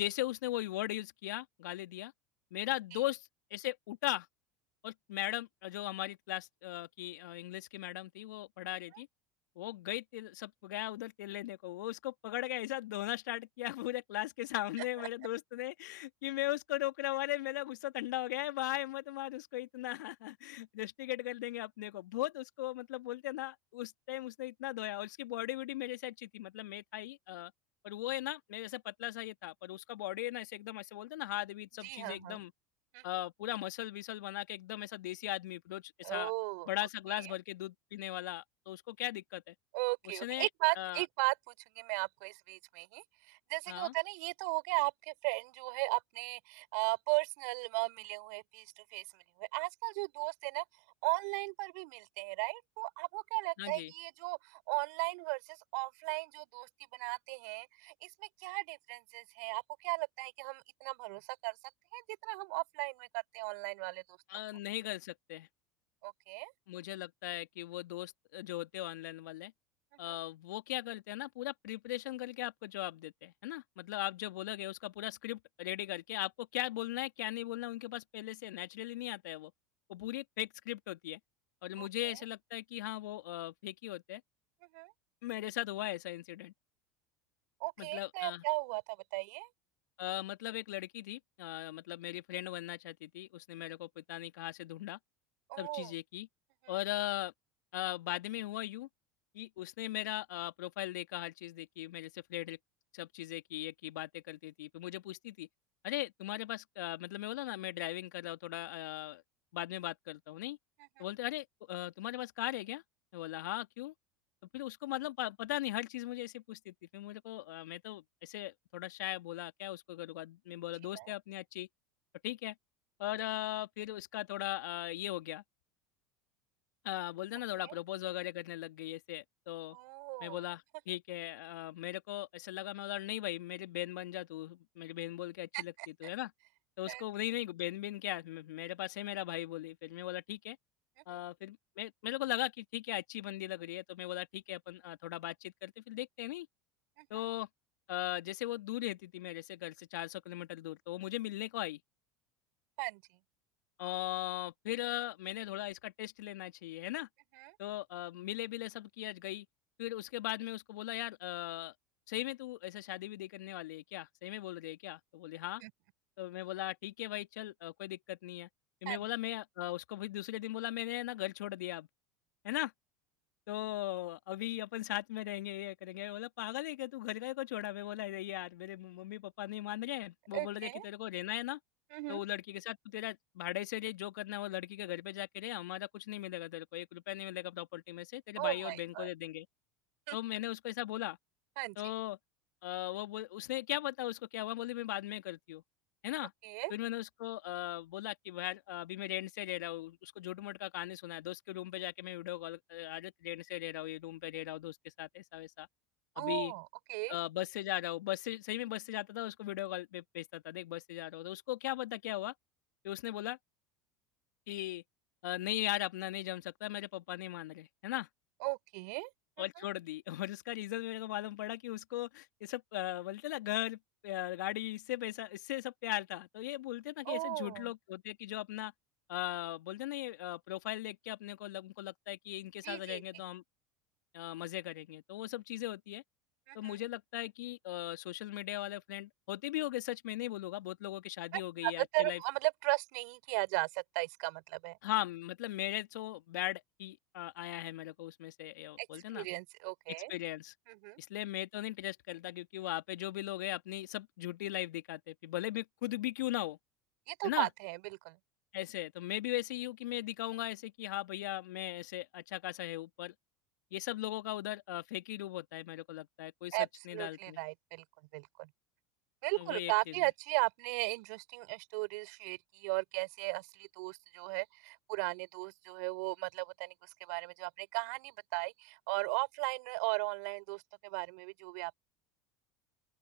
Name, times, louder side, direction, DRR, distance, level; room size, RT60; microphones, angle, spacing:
voice 1, 0.0-2.1 2.5-4.3 4.8-9.1 9.6-27.5 27.8-32.5 33.0-36.3 36.7-39.5 40.0-40.5 40.8-41.0 43.7-43.9 53.6-53.9 64.3-65.5 66.7-69.5 70.0-79.5 79.9-81.2 81.6-84.2 85.2-86.5 87.8-88.4 90.0-95.0 95.6-96.3 96.7-97.3 97.7-98.9 99.3-102.6 102.9-105.5 105.8-109.2 109.5-110.6 111.0-112.8 113.1-113.9 114.5-121.7 122.2-122.5 123.0-125.4 126.8-129.8 130.2-136.3 136.8-140.6 141.1-146.5 147.1-147.5 147.9-151.8 153.8-157.1 157.6-159.5 159.8-161.7 162.1-165.6 166.2-168.5 168.8-171.9 172.4-172.7 173.5-181.6 182.1-189.5 190.1-191.2 191.8-192.2 192.6-195.6 196.0-196.3 196.7-205.7 206.2-206.5 207.1-212.3 212.8-213.4 214.5-214.8 215.2-218.1 219.4-228.7 229.1-233.4 234.1-236.0 236.5-242.2 244.8-249.3 250.1-250.5 251.0-256.6 257.2-257.5 258.5-263.1 263.7-267.4 269.4-270.0, left 16 dB, 75° left, 2.4 m, -39 dB
voice 2, 31.8-32.4 32.9-33.0 36.0-36.7 37.1-37.3 39.7-41.3 41.8-48.6 48.9-49.0 49.4-50.6 51.0-57.9 58.2-61.5 61.9-64.0 66.0-66.5 70.0-70.2 81.8-81.9 84.7-84.9 87.6-89.5 95.5-95.9 96.6-96.8 111.0-111.1 121.0-121.1 127.6-127.7 129.7-130.4 135.5-135.9 136.9-137.0 141.1-141.2 147.0-147.2 152.8-153.0 157.3-157.6 165.6-165.7 168.9-169.0 180.3-180.8 181.9-182.2 188.4-189.1 190.1-190.2 191.6-191.8 196.4-196.7 206.2-206.6 206.9-207.2 218.4-219.1 227.1-227.7 232.6-233.0 236.5-236.7 241.3-244.8 248.8-248.9 249.1-250.1 250.7-251.0 257.1-258.2 266.5-266.7 266.9-267.8 268.1-268.5 269.2-281.7, right 28 dB, 65° right, 4.2 m, -36 dB
open air
hypercardioid pair, 80°, 10 cm